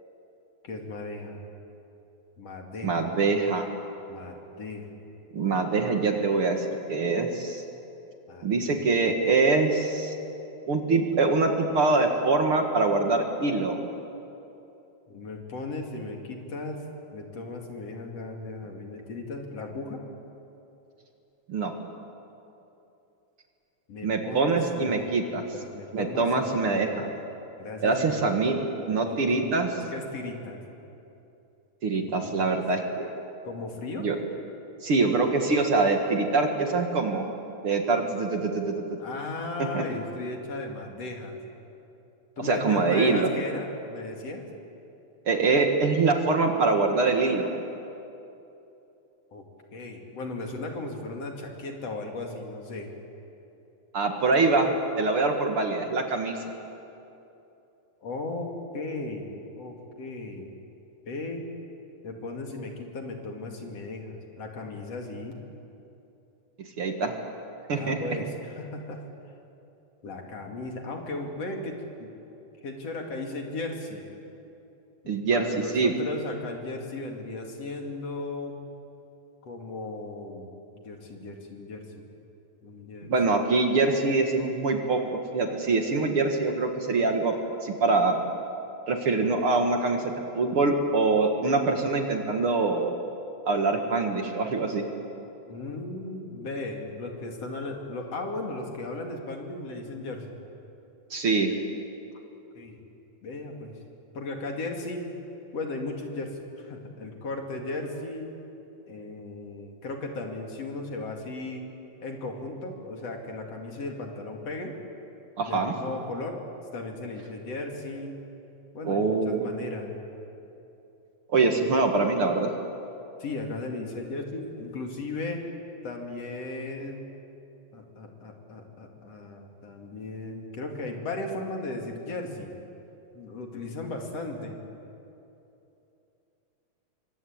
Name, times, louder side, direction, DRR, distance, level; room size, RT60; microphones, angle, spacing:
voice 1, 0.6-1.4 2.4-3.1 4.1-4.9 8.3-8.9 15.1-16.8 17.1-20.0 23.9-25.0 25.3-26.9 27.6-28.4 29.0-30.6 32.0-32.5 33.4-34.1 39.0-41.4 42.4-44.5 49.3-49.4 49.7-52.9 58.0-59.3 59.6-60.5 61.1-61.5 62.0-65.3 67.7-69.0 70.0-72.1 72.6-74.1 75.0-78.6 79.4-82.0 82.6-83.1 95.5-100.4 102.6-102.8 103.2-103.7 104.1-105.1 105.5-108.3 108.9-111.6 112.0-114.8 115.4-116.4 116.7-118.1 118.7-120.0 123.2-125.4 125.8-127.1 127.7-132.5 133.1-134.6, left 2 dB, 55° left, 2 dB, 3.5 m, -36 dB
voice 2, 2.8-3.7 5.3-7.6 8.4-10.2 10.7-13.8 21.5-21.7 24.0-25.4 25.9-27.1 27.8-28.6 28.9-29.7 31.8-33.1 34.0-34.2 34.8-37.3 37.6-38.8 39.7-39.8 42.4-43.3 45.3-47.5 53.9-56.4 66.8-67.1 67.7-68.0 75.1-75.4 75.7-75.9 83.1-85.0 85.3-87.4 87.6-88.2 88.9-92.9 93.5-94.9 101.1-101.5 115.4-115.7 118.8-119.5 121.3-122.5, right 3 dB, 50° right, 4 dB, 2.4 m, -24 dB
26.5 x 24.0 x 8.9 m, 2.8 s
omnidirectional pair, 3.4 m